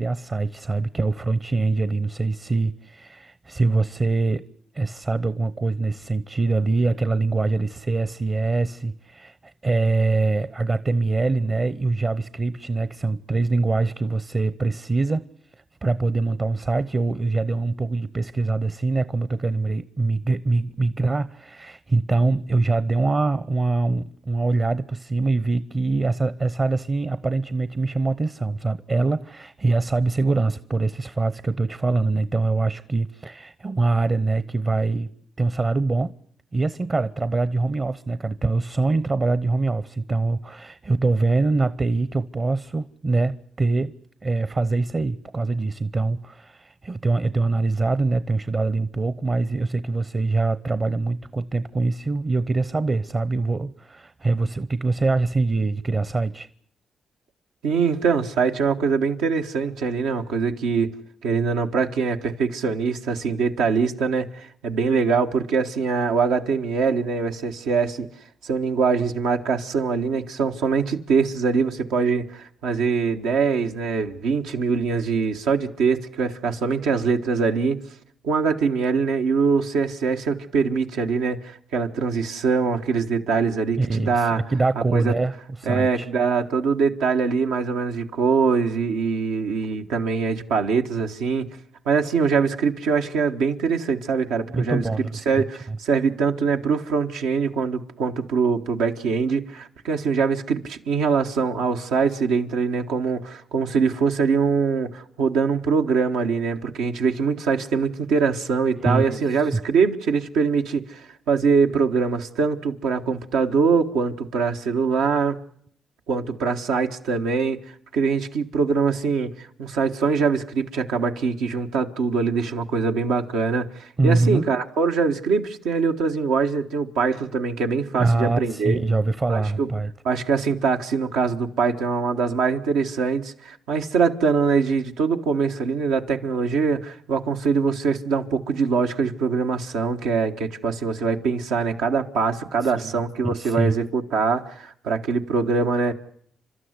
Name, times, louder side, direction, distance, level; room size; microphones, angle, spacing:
voice 1, 0.0-4.4 4.7-15.3 15.8-35.1 35.4-36.1 36.5-43.9 44.2-56.5 83.8-86.1 94.5-95.8 108.8-109.6 124.0-124.4 128.0-129.9 142.6-143.0 143.3-143.7, right 3 dB, 40° right, 0.9 m, -24 dB
voice 2, 57.6-60.9 61.2-68.1 68.4-77.8 78.2-84.4 84.8-85.2 85.7-91.5 91.8-94.8 95.2-115.4 116.1-117.6 117.9-128.8 129.3-129.7 130.0-145.9, right 5 dB, 90° right, 1.4 m, -23 dB
29.5 x 13.0 x 9.6 m
supercardioid pair, 55°, 0 cm